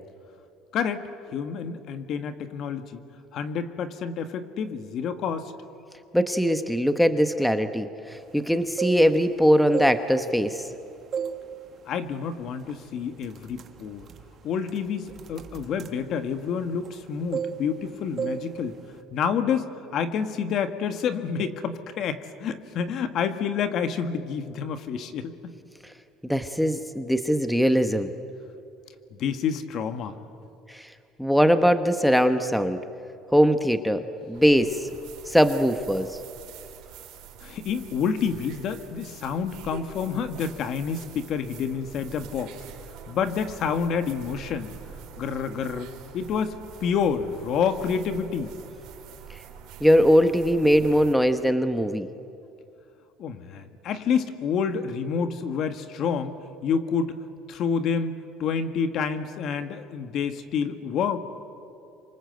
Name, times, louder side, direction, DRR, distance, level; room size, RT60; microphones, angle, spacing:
voice 1, 0.7-3.0 3.3-5.5 11.9-14.1 14.4-18.8 19.1-25.5 29.1-30.2 37.4-42.5 43.1-44.7 45.2-45.9 46.1-46.5 46.8-48.5 53.2-56.3 56.6-57.2 57.5-61.2, left 6 dB, 55° left, 9 dB, 1.7 m, -28 dB
voice 2, 6.1-10.7 26.2-28.1 30.7-30.9 31.2-32.8 33.3-34.8 35.3-36.2 49.8-52.1, equal, ahead, 9 dB, 1.1 m, -21 dB
sound 1, 8.6-9.3 9.7-10.7 11.1-11.5 11.8-12.1 12.7-12.9 13.2-17.0 17.3-17.9 18.2-18.5 18.7-19.0, right 7 dB, 40° right, 1.6 m, -33 dB
sound 2, 34.3-51.1, right 7 dB, 70° right, 4.5 m, -45 dB
27.5 x 24.5 x 8.0 m, 2.7 s
cardioid pair, 135°, 0 cm